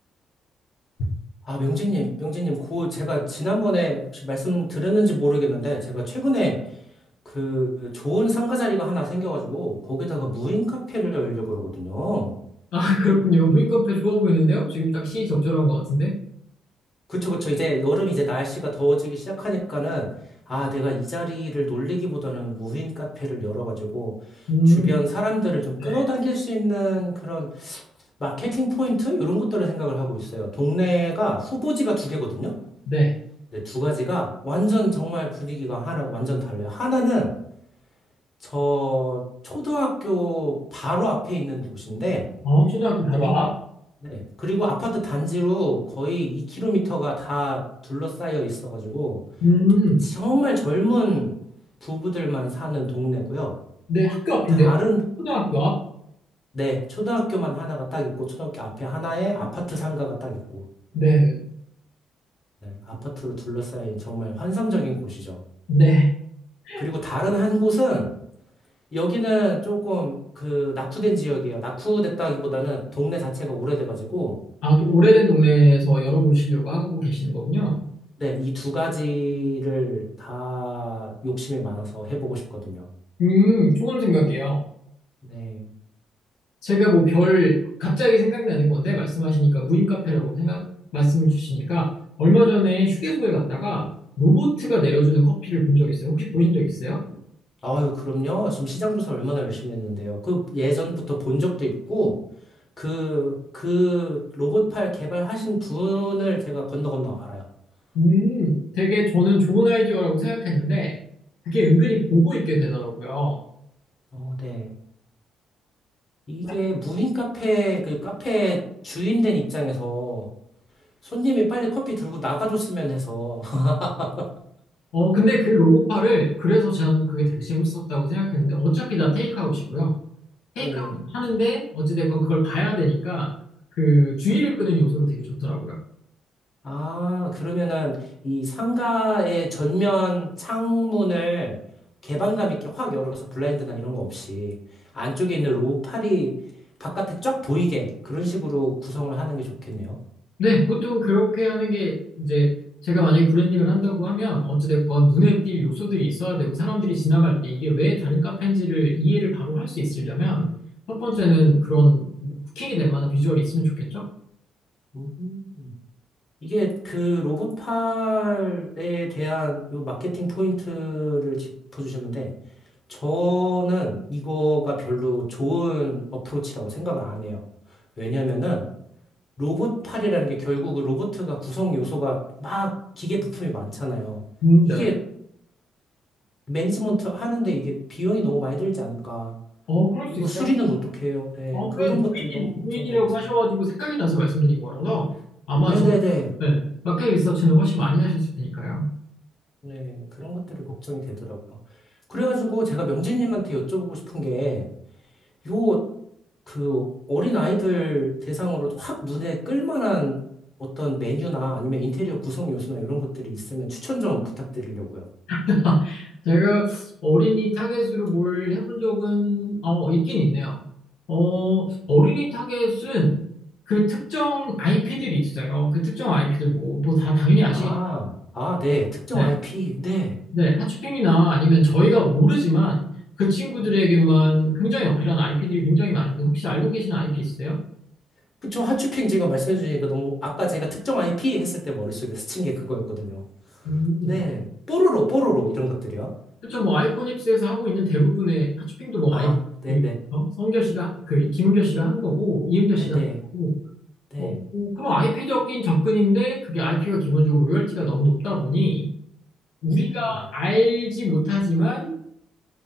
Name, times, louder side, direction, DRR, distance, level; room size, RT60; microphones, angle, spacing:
voice 1, 1.4-6.6 7.2-12.3 17.1-20.1 20.5-24.5 24.7-27.8 28.2-32.5 33.5-37.3 38.4-42.2 43.2-43.4 44.0-49.2 50.0-51.3 51.8-53.5 54.5-55.0 56.5-60.6 62.6-65.4 66.8-68.1 68.9-74.4 78.2-82.8 85.2-85.7 97.6-102.1 102.8-107.4 114.1-114.7 116.3-120.2 121.0-124.2 130.6-131.0 136.6-141.5 142.0-144.5 144.9-146.3 146.8-149.9 164.9-165.7 166.4-172.3 172.9-177.4 178.0-178.6 179.4-182.7 183.0-184.2 184.6-184.9 186.5-189.3 190.1-192.5 192.7-193.0 195.6-196.3 199.6-201.4 202.1-204.6 205.4-205.8 206.5-210.2 210.6-215.0 227.5-228.1 228.3-230.1 238.4-243.2 244.0-246.1 249.1-249.4 249.6-249.9 252.8-253.2 254.1-254.4 259.6-260.2, equal, 35° left, -1 dB, 1.5 m, -25 dB
voice 2, 12.7-16.1 24.5-24.9 25.8-26.0 32.9-33.1 42.4-43.5 49.4-50.1 53.9-54.7 55.2-55.7 60.9-61.4 65.7-66.1 66.6-66.8 74.6-77.8 83.2-84.6 86.6-90.6 90.9-91.9 92.2-93.9 94.2-97.0 107.9-111.0 111.4-113.3 116.4-116.5 124.9-129.9 130.5-130.9 131.1-133.3 133.8-135.8 150.4-152.5 152.8-160.5 160.9-164.0 184.4-184.8 189.7-190.5 191.5-195.1 195.5-195.9 196.4-196.6 196.8-198.9 215.3-220.6 221.1-223.2 223.7-227.7 229.1-229.3 230.3-232.9 233.2-237.6 243.6-244.1 246.4-248.5 248.8-249.3 249.7-249.8 250.1-253.0 253.3-253.5 254.2-258.9 259.6-261.9, equal, 85° left, -4 dB, 1.4 m, -20 dB
4.9 x 2.1 x 3.5 m, 0.71 s
cardioid pair, 90°, 0 cm